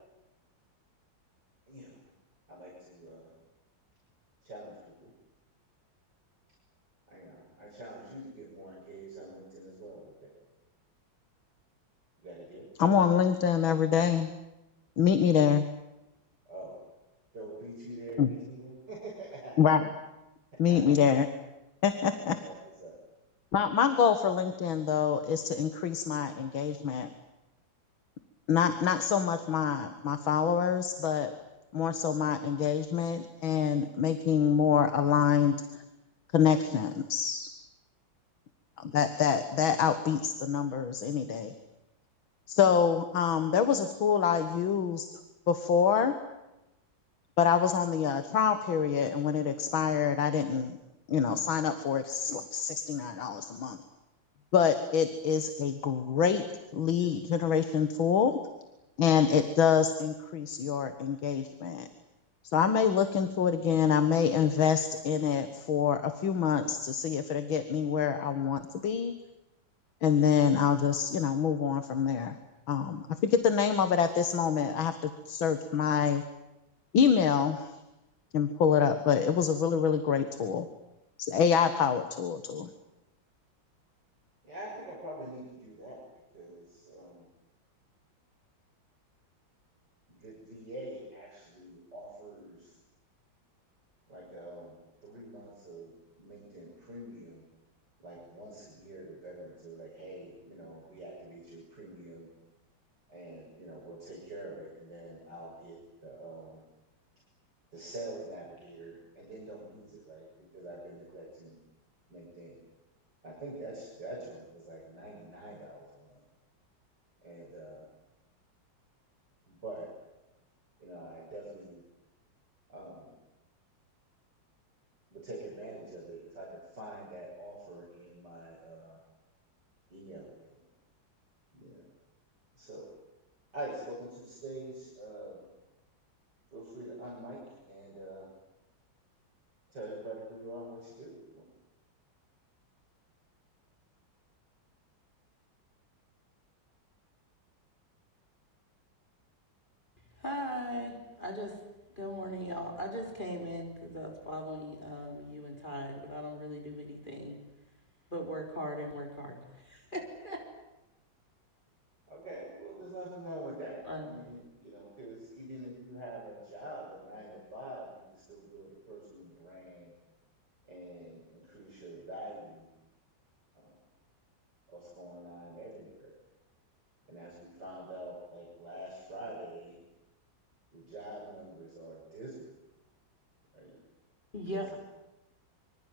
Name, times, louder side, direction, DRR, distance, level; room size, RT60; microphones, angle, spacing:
voice 1, 1.7-2.0 2.5-3.3 4.4-5.1 7.1-10.3 12.2-12.7 16.5-16.8 17.3-19.7 20.5-21.0 22.0-23.0 84.4-86.0 86.3-87.3 90.1-92.8 94.1-97.5 98.0-102.3 103.1-106.6 107.7-111.6 112.1-112.6 113.2-116.2 117.2-117.9 119.5-119.9 120.8-121.8 122.7-123.2 125.1-129.0 129.9-130.6 131.5-131.9 132.5-132.9 133.5-135.5 136.5-138.3 139.7-141.5 162.1-169.9 170.7-172.7 173.5-173.8 174.7-176.1 177.1-179.8 180.7-182.5 183.5-183.8 184.5-184.8, right 1 dB, 60° right, -4 dB, 8.1 m, -45 dB
voice 2, 12.8-14.3 15.0-15.6 18.2-18.3 19.6-19.9 20.6-21.3 21.8-22.4 23.5-27.1 28.5-31.3 31.7-35.6 36.3-37.5 38.8-41.5 42.5-45.2 45.5-46.1 47.4-50.8 51.1-53.8 54.5-56.4 56.7-58.4 59.0-61.9 62.5-69.1 70.0-72.4 72.7-76.2 76.9-77.7 78.3-80.7 81.2-82.7, left 7 dB, 90° left, 10 dB, 2.3 m, -26 dB
voice 3, 150.2-151.6 151.9-157.4 158.1-160.5 163.8-164.1 184.3-184.8, equal, 25° left, 2 dB, 4.2 m, -39 dB
25.5 x 25.0 x 9.3 m, 0.95 s
omnidirectional pair, 2.1 m